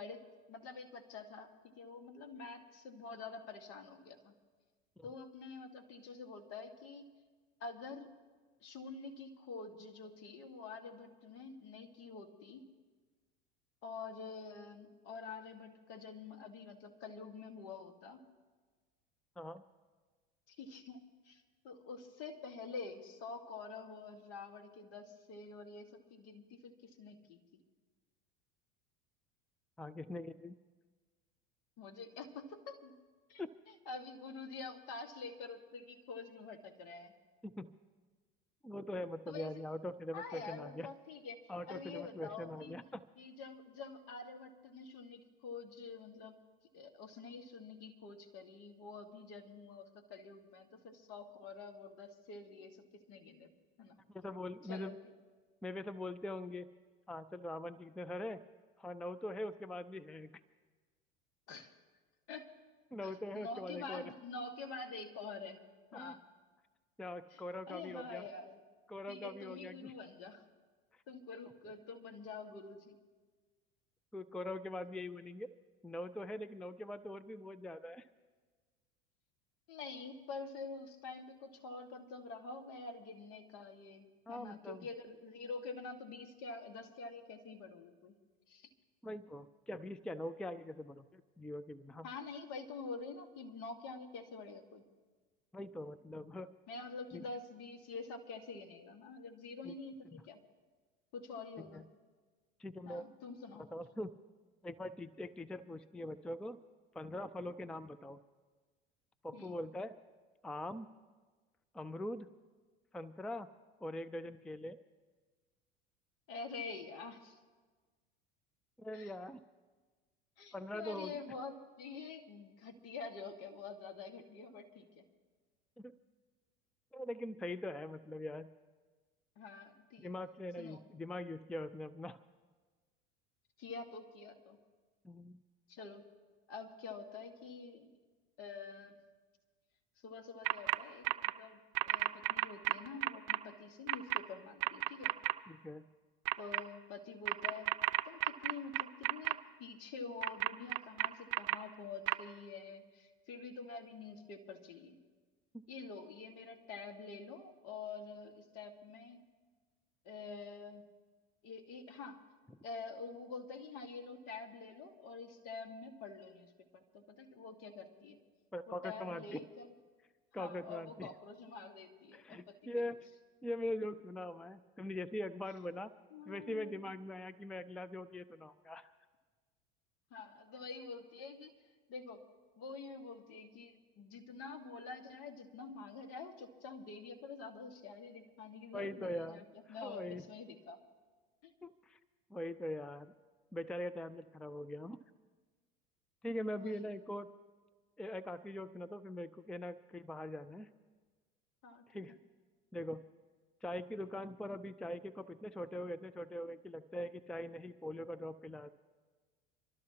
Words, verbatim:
बड़े मतलब एक बच्चा था, ठीक है, वो मतलब मैथ से बहुत ज्यादा परेशान हो गया था। तो वो अपने मतलब टीचर से बोलता है कि अगर शून्य की खोज जो थी वो आर्यभट्ट ने नहीं की होती, और अ, और आर्यभट्ट का जन्म अभी मतलब कलयुग में हुआ होता, हाँ। ठीक है, तो उससे पहले सौ कौरव और रावण के दस सिर और ये सब की गिनती फिर किसने की थी? हाँ, किसने की थी? मुझे क्या पता। अभी गुरुजी अवकाश लेकर उत्तर की खोज में भटक रहे हैं। वो तो है, तो मतलब यार वैसे, ये आउट ऑफ सिलेबस हाँ यार क्वेश्चन आ गया। मतलब ठीक है। आउट ऑफ अब ये सिलेबस बताओ क्वेश्चन आ कि गया। कि जब जब आर्यभट्ट ने शून्य की खोज मतलब उसने ही शून्य की खोज करी, वो अभी जन्म हुआ उसका कलयुग में, तो फिर सौ कौरव और दस सिर ये सब किसने गिने थे, है ना? ऐसा बोल मेरे चलो ठीक। मे भी ऐसे बोलते होंगे। हाँ चल, रावण के कितने सर है? हाँ, नौ तो है, उसके बाद भी है एक। नौ तो है, नौ उसके बाद के एक और बाद, है। नौ के बाद एक और है। हाँ। क्या कौरव का अरे भी हो वाह गया? यार। कौरव ठीक का है, भी तुम हो ही गया कि गुरु बन जाओ। तुम गुरु, तुम बन जाओ गुरु जी। तो कौरव के बाद भी यही बोलेंगे। नौ तो है, लेकिन नौ के बाद तो और भी बहुत ज्यादा है। नहीं, पर फिर उस टाइम पे कुछ और मतलब रहा होगा यार गिनने का ये, है हाँ ना? मतलब क्योंकि अगर जीरो के बिना तो बीस के आ, दस के आगे कैसे ही बढ़ोगे कोई। वही तो, क्या बीस क्या नौ के आगे कैसे बढ़ोगे जीरो के बिना? हाँ नहीं, वही तो बोल रही हूँ ना कि नौ के आगे कैसे बढ़ेगा कोई। वही तो मतलब। मेरा मतलब कि ठीक दस बीस ये सब कैसे गिनेगा, हाँ जब जीरो ही ठीक नहीं है तो फिर क्या, कुछ और ही ठीक है। होगा। ठीक है, मैं हाँ तुम सुनाओ बताओ। कुछ। एक बार टी, एक टीचर पूछती है बच्चों को, पंद्रह फलों के नाम बताओ। पप्पू हम्म। बोलता है, आम, अमरूद, संतरा और एक डजन केले। अरे यार, अरे यार, पंद्रह तो यार हो ये गए। बहुत ये घटिया जोक है, बहुत ज्यादा घटिया, बट ठीक है। लेकिन सही तो है, मतलब यार। हाँ ठीक दिमाग है, से ना सुनो। यूज दिमाग यूज किया उसने अपना। किया तो किया तो। हम्म, चलो, अब क्या होता है कि आ, सुबह सुबह क्या होता है, एक मतलब अ, पत्नी जो होती है ना वो अपने पति से न्यूज़पेपर मांगती है, ठीक है। ठीक है। तो पति बोलता है, तुम कितनी मतलब कितने पीछे हो, दुनिया कहाँ से कहाँ पहुंच गई है, फिर भी तुम्हें अभी न्यूज़पेपर चाहिए। ये लो, ये मेरा टैब ले लो, और इस टैब में आ, ये, ये हाँ, अ, वो बोलता है कि हाँ ये लो टैब ले लो और इस टैब में पढ़ लो न्यूज़पेपर। तो पता है वो क्या करती है? पर वो कॉकरोच को टैब मारती है। लेकर, हाँ, कॉकरोच और वो मारती है। कॉकरोच मार देती है और पति को ये खुश। ये मैंने जोक सुना हुआ है, तुमने जैसे ही अखबार बोला वैसे ही मेरे हाँ। दिमाग में आया कि मैं अगला जोक ये सुनाऊंगा। हाँ, तो वही बोलती है कि देखो, वो ये बोलती है कि जितना बोला जाए, जितना मांगा जाए वो चुपचाप दे दिया करो, ज्यादा होशियारी दिखाने की वही जरूरत तो नहीं है, यार। जाके अपने वही ऑफिस में ही दिखाओ। वही तो यार, बेचारे का टैबलेट खराब हो गया। ठीक है, मैं अभी है ना एक और ए- एक आखिरी जोक सुनाता हूँ, फिर मेरे को है ना कहीं बाहर जाना है। हाँ ठीक ठीक है। है। देखो, चाय की दुकान पर अभी चाय के कप इतने छोटे हो गए, इतने छोटे हो गए कि लगता है कि चाय नहीं पोलियो का ड्रॉप पिला रहे।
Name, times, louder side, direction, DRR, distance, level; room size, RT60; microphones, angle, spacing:
voice 1, 0.0-4.3 5.0-7.1 7.6-8.1 8.6-12.6 13.8-18.2 20.5-21.0 21.2-27.6 31.8-32.9 33.3-33.4 33.7-37.1 39.3-39.5 40.1-41.4 41.7-42.7 43.2-46.4 46.7-53.5 53.8-54.0 54.6-54.9 61.5-61.7 62.3-62.5 63.0-65.6 65.9-66.2 67.3-67.4 67.7-68.6 69.1-70.4 71.1-73.0 79.7-88.1 88.5-88.7 92.0-94.8 96.7-100.4 101.1-101.8 102.8-103.7 109.3-109.6 116.3-117.4 118.9-119.1 120.4-125.0 129.3-130.1 130.6-130.8 133.6-134.6 135.7-136.0 136.5-137.9 138.4-139.0 140.0-145.1 146.4-147.8 148.0-155.0 155.7-159.2 160.0-160.8 161.4-162.2 162.6-168.2 168.7-169.7 170.3-172.8 176.1-176.7 180.1-181.5 181.9-182.2 182.6-190.8 191.4-191.5 196.5-196.9 201.6-201.8, left 4 dB, 55° left, 6 dB, 1.8 m, -47 dB
voice 2, 29.8-30.6 33.4-33.5 37.4-37.7 38.6-40.9 41.5-43.0 54.1-55.0 55.6-56.7 57.1-58.4 58.8-60.3 62.9-64.1 65.9-66.1 67.0-68.2 68.9-69.9 74.1-75.5 75.8-78.1 84.3-84.9 89.0-92.1 95.5-96.5 99.6-99.7 100.1-100.2 101.6-101.8 102.6-103.0 103.6-104.1 104.6-106.6 106.9-108.2 109.2-109.9 110.4-110.9 111.7-112.3 112.9-113.5 113.8-114.8 118.8-119.4 120.5-121.2 125.8-125.9 126.9-128.5 130.0-132.2 135.0-135.4 145.5-145.9 155.5-155.6 168.5-169.4 170.3-171.1 172.1-173.0 173.4-175.9 176.3-178.9 188.7-189.4 189.8-190.2 191.6-192.0 192.3-193.1 193.5-195.0 196.2-197.3 198.0-200.7 201.9-202.2 202.7-203.0 203.6-208.7, left 1 dB, 5° left, 13 dB, 0.4 m, -43 dB
sound 1, 140.5-140.8 141.0-141.3 141.8-143.4 143.9-144.2 144.6-145.3 146.3-146.6 147.3-149.3 150.2-151.6 152.1-152.2, right 20 dB, 65° right, 0.5 m, -32 dB
27.0 x 13.0 x 2.9 m, 1.4 s
hypercardioid pair, 95°, 30 cm